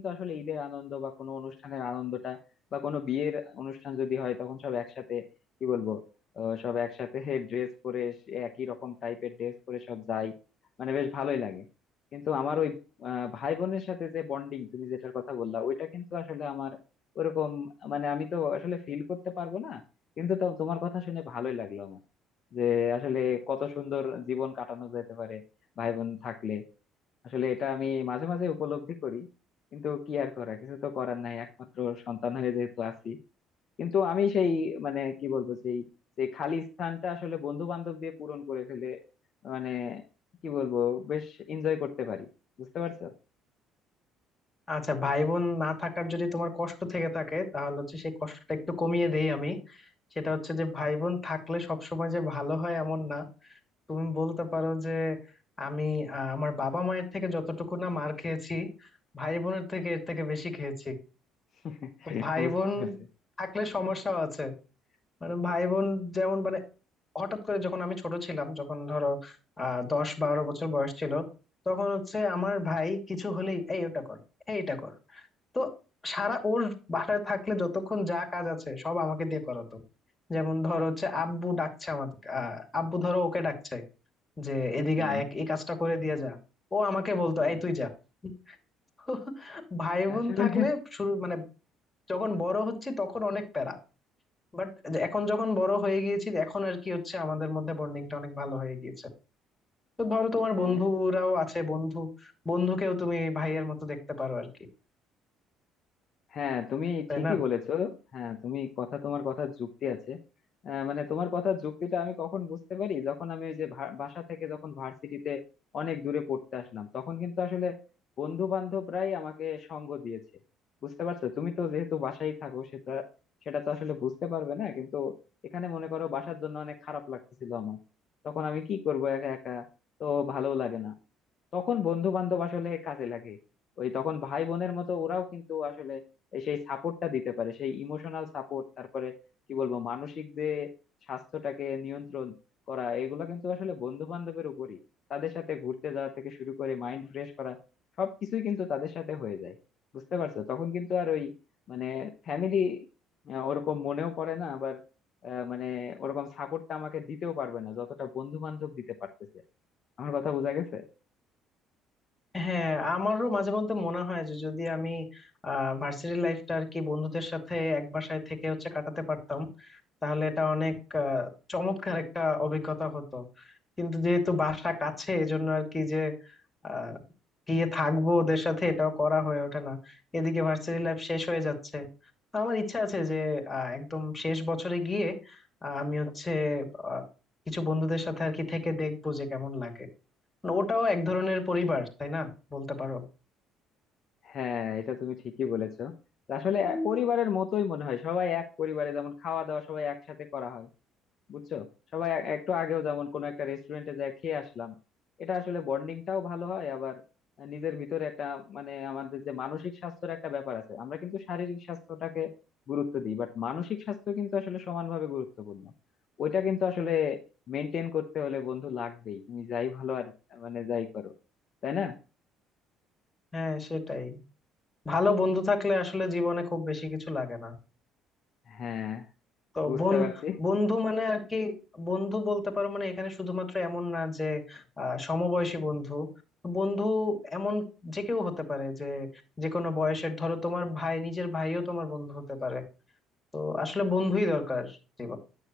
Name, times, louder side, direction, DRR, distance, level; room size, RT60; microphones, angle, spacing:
voice 1, 0.0-2.4 2.7-5.2 5.6-6.0 6.4-10.3 10.8-11.7 12.1-16.8 17.1-19.8 20.2-22.0 22.5-25.4 25.8-26.6 27.2-29.3 29.7-33.2 33.8-35.9 36.2-39.0 39.4-40.0 40.4-42.3 42.6-43.1 61.6-62.9 85.0-85.3 87.5-87.6 90.1-90.7 100.6-100.8 106.3-110.2 110.6-115.4 115.7-117.8 118.2-120.2 120.8-123.1 123.4-125.2 125.4-127.8 128.2-129.7 130.0-130.9 131.5-133.4 133.8-136.0 136.3-139.1 139.5-140.7 141.1-142.3 142.7-144.8 145.1-147.6 148.0-149.5 149.9-151.4 151.7-152.9 153.3-154.8 155.2-159.1 160.0-160.9 194.2-195.9 196.3-200.7 201.3-204.7 205.2-207.0 207.4-212.3 212.7-215.7 216.2-217.2 217.5-221.1 221.6-222.0 228.5-229.1 229.7-230.4, left 8 dB, 55° left, 4 dB, 0.9 m, -32 dB
voice 2, 44.7-49.8 50.2-53.2 53.9-55.2 55.6-58.7 59.1-61.0 62.1-63.0 63.4-64.5 65.2-66.6 67.1-71.3 71.7-74.2 74.5-75.2 75.5-75.7 76.0-79.7 80.3-83.8 84.4-86.4 86.7-87.9 88.2-88.6 89.0-91.4 92.1-93.8 94.5-99.1 100.0-104.5 107.1-107.4 162.3-173.3 173.8-176.1 176.6-177.0 177.5-181.9 182.3-187.0 187.5-189.9 190.4-193.0 223.3-224.2 224.9-227.5 229.5-230.1 230.4-236.1 236.4-239.1 239.4-242.6 243.3-245.2, left 3 dB, 20° left, 4 dB, 2.4 m, -30 dB
9.3 x 6.6 x 3.0 m, 0.33 s
hypercardioid pair, 65°, 0 cm